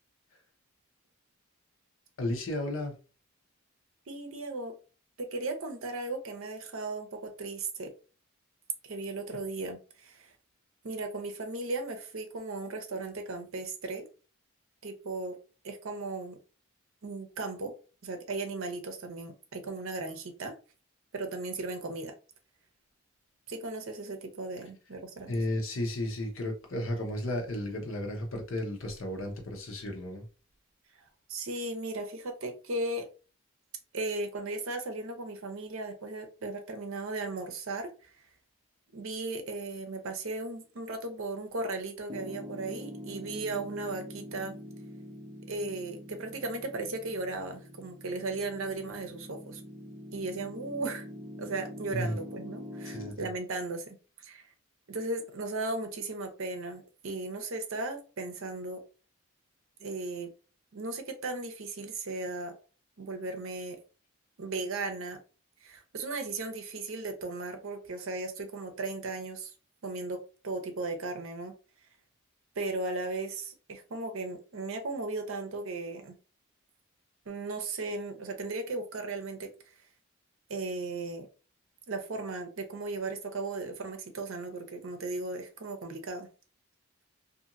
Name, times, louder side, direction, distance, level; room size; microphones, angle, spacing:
voice 1, 2.2-2.9 25.3-30.3 51.9-52.1 52.8-53.3, left 1 dB, 70° left, 0.8 m, -33 dB
voice 2, 4.1-4.8 5.2-7.9 8.8-10.3 10.8-14.1 14.8-15.4 15.6-16.4 17.0-17.7 18.0-20.5 21.1-22.1 23.5-25.3 31.3-33.1 33.9-37.9 38.9-44.6 45.5-49.6 50.1-51.1 51.4-54.4 54.9-58.8 59.8-60.3 60.7-62.5 63.0-63.8 64.4-65.2 65.6-69.5 69.8-71.5 72.6-76.2 77.3-79.5 80.5-81.3 81.9-86.3, right 2 dB, 70° right, 0.6 m, -36 dB
Piano, 42.1-53.1, left 1 dB, 25° right, 0.7 m, -44 dB
2.8 x 2.6 x 2.5 m
head